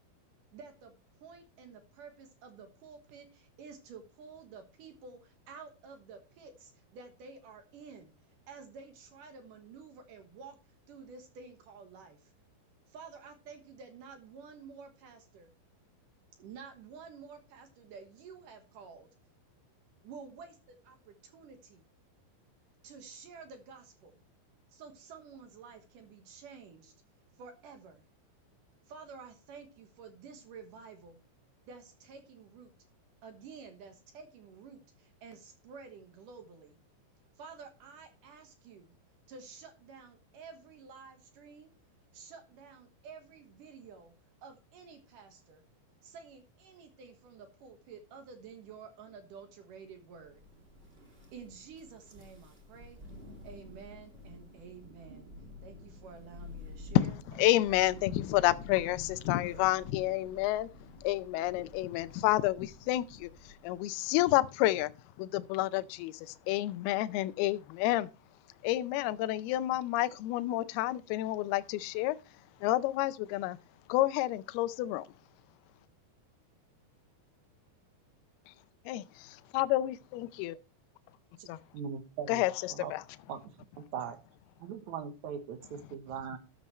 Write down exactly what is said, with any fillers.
that the point and the purpose of the pulpit is to pull the people out of the pits that they are in as they try to maneuver and walk through this thing called life. Father, I thank you that not one more pastor, not one more pastor that you have called will waste an opportunity to share the gospel so someone's life can be changed forever. Father, I thank you for this revival that's taking root, again, that's taking root and spreading globally. Father, I ask you to shut down every live stream, shut down every video of any pastor saying anything from the pulpit other than your unadulterated word. In Jesus' name I pray, amen and amen. Thank you for allowing me to share. Amen. Thank you for that prayer, Sister Yvonne. Amen. Amen and amen. Father, we thank you and we seal that prayer with the blood of Jesus. Amen and amen. Amen. I'm going to yield my mic one more time if anyone would like to share. And otherwise, we're going to go ahead and close the room. Hey, Father, we thank you. So, go ahead, Sister Beth. I'm sorry. I just want to say to Sister Yvonne,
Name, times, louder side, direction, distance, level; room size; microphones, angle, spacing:
voice 1, 0.5-8.1 8.5-10.6 10.9-12.3 12.9-15.5 16.4-19.1 20.0-21.9 22.8-24.2 24.7-26.9 27.4-28.1 28.9-31.2 31.7-32.7 33.2-36.8 37.4-39.0 39.3-41.7 42.1-44.2 44.4-45.6 46.0-50.5 51.3-53.0 53.4-55.3 55.6-57.8, right 5 dB, 65° right, 2.5 m, -51 dB
Thunder, 50.2-63.8, left 2 dB, 35° right, 0.9 m, -51 dB
voice 2, 57.0-60.7 61.0-64.9 65.2-68.1 68.6-72.2 72.6-73.6 73.9-75.1 78.9-80.6 81.5-81.6 82.3-83.0, left 16 dB, 80° left, 2.4 m, -30 dB
voice 3, 81.4-82.4 82.7-82.9 83.3-83.4 83.8-84.2 84.6-86.4, right 7 dB, 85° right, 1.6 m, -40 dB
13.0 x 9.4 x 3.1 m
omnidirectional pair, 5.0 m